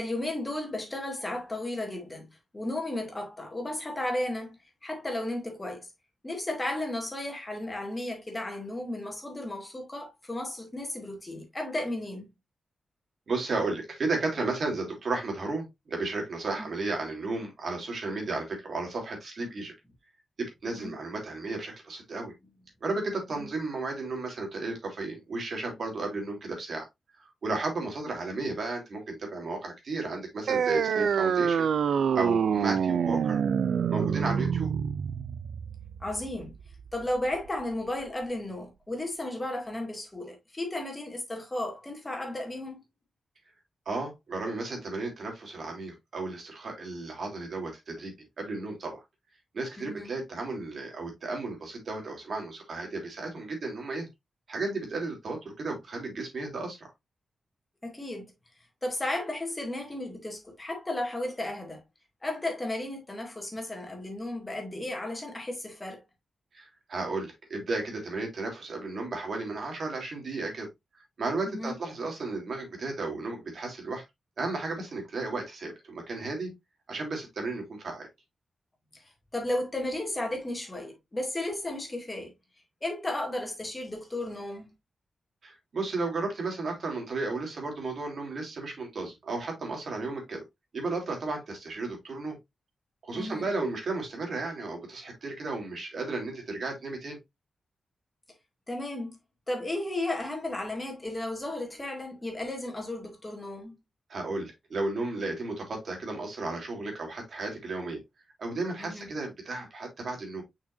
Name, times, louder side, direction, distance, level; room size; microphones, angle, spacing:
voice 1, 0.0-2.3 2.5-4.6 4.8-5.9 6.2-12.3 16.6-16.7 20.7-20.9 23.3-23.5 32.5-32.8 36.0-36.5 36.9-42.8 49.8-50.1 57.8-58.3 58.8-61.8 62.2-66.0 71.5-71.8 78.9-82.3 82.8-84.7 93.1-93.5 98.7-99.2 99.5-103.7 108.8-109.1, left 1 dB, 15° left, 2.4 m, -34 dB
voice 2, 13.3-19.7 20.4-22.3 22.8-26.9 27.2-33.4 33.9-34.7 43.8-49.0 49.5-54.1 54.5-56.9 66.5-70.7 71.2-74.0 74.4-76.5 76.9-78.1 85.4-90.4 90.7-92.4 93.0-97.2 104.1-108.0 108.4-110.4, right 3 dB, 50° right, 3.1 m, -34 dB
sound 1, 30.5-37.5, right 7 dB, 75° right, 0.4 m, -27 dB
6.5 x 5.8 x 2.6 m
wide cardioid pair, 170°, 0 cm